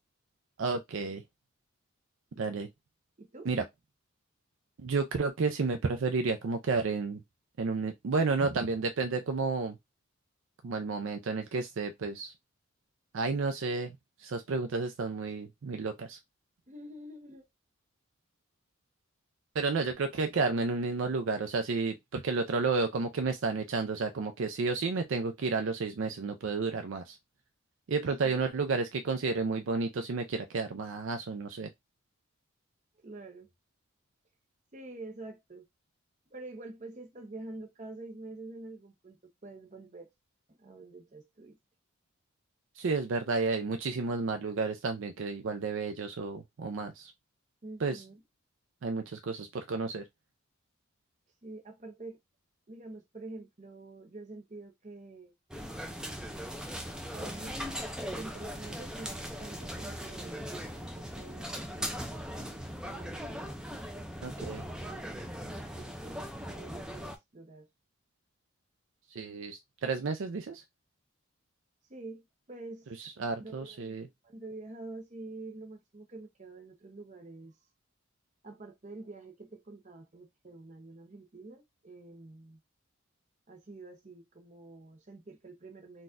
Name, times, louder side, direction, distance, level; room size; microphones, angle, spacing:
voice 1, 0.6-1.2 2.4-2.7 3.5-3.6 4.8-7.2 7.6-9.8 10.6-12.3 13.1-16.2 19.6-27.2 27.9-31.7 42.8-47.1 47.8-48.0 48.8-50.0 64.2-64.6 69.1-70.6 73.2-74.1, right 4 dB, 65° right, 0.4 m, -31 dB
voice 2, 16.7-17.5 33.0-33.5 34.7-35.6 36.3-40.1 40.5-41.6 47.6-48.2 51.4-52.2 52.7-55.3 57.1-57.6 58.1-63.6 64.4-67.7 71.9-72.9 73.4-74.0 74.2-77.5 78.4-82.6 83.5-86.0, right 2 dB, 35° right, 0.7 m, -47 dB
sound 1, 55.5-67.2, equal, 5° right, 0.4 m, -39 dB
4.0 x 2.3 x 2.5 m
head